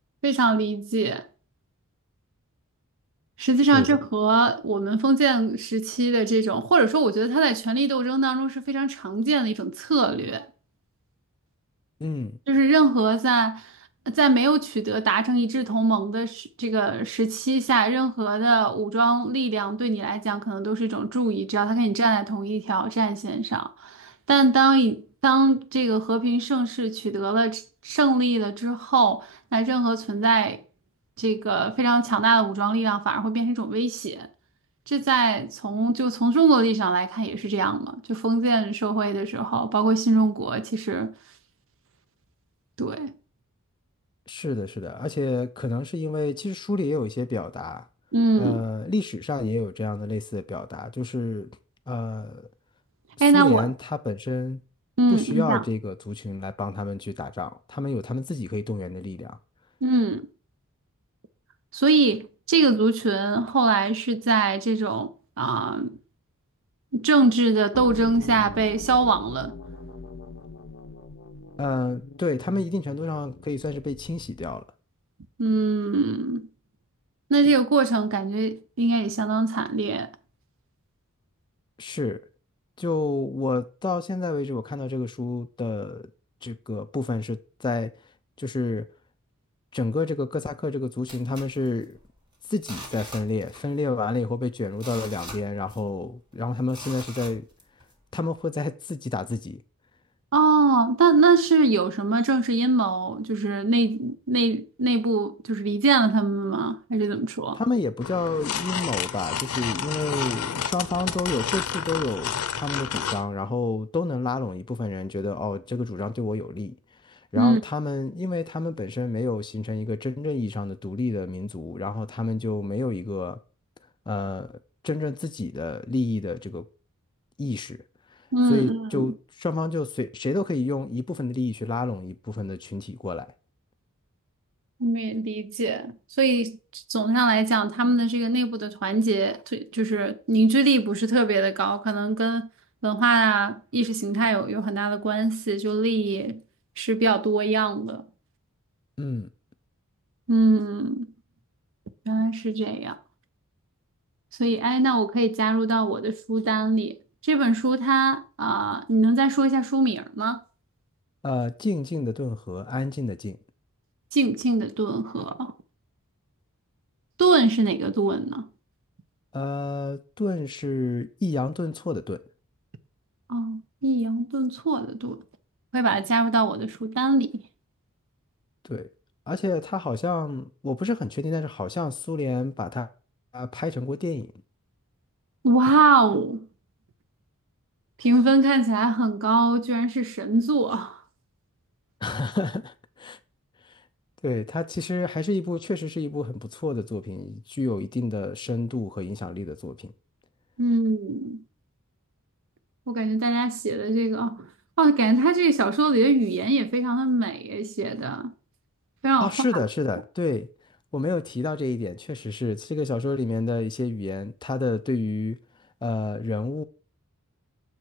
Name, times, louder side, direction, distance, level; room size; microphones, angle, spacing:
voice 1, 0.2-1.2 3.4-10.5 12.5-13.6 14.1-30.6 31.2-34.3 34.9-41.1 42.8-43.1 48.1-48.6 53.2-53.6 55.0-55.6 59.8-60.2 61.7-65.1 65.4-66.0 66.9-69.5 75.4-76.5 77.3-80.1 100.3-107.6 117.4-117.6 128.3-129.1 134.8-135.9 136.2-136.6 136.9-142.5 142.8-146.4 146.8-148.0 150.3-151.1 152.1-153.0 154.4-157.0 157.2-160.4 164.1-165.5 167.2-168.5 173.3-175.2 175.7-177.3 185.4-186.5 188.0-191.0 200.6-201.4 202.9-204.5 204.8-208.3 209.0-209.6, right 3 dB, 60° right, 0.6 m, -22 dB
voice 2, 12.0-12.4 44.3-47.8 48.4-51.5 51.9-52.4 53.3-54.6 55.1-59.4 71.6-74.6 81.8-82.2 82.8-86.1 86.4-87.9 88.4-88.9 89.7-92.0 92.5-97.4 98.1-99.6 107.5-116.7 117.0-123.4 124.1-124.6 124.8-126.6 127.4-127.8 128.5-133.3 149.0-149.3 161.2-163.4 169.3-172.2 178.6-178.9 179.3-182.9 183.3-184.3 192.0-193.2 193.6-193.7 194.2-199.9 209.2-210.5 210.9-215.4 215.8-216.6, left 3 dB, 20° left, 0.3 m, -29 dB
sound 1, 67.7-74.7, left 3 dB, 55° left, 0.7 m, -41 dB
sound 2, 91.1-92.2 92.5-93.8 94.0-94.1 94.6-96.0 96.7-97.9 98.4-98.5, right 1 dB, 20° right, 1.7 m, -41 dB
sound 3, 108.0-113.2, left 8 dB, 85° left, 0.6 m, -30 dB
7.0 x 4.5 x 4.7 m
head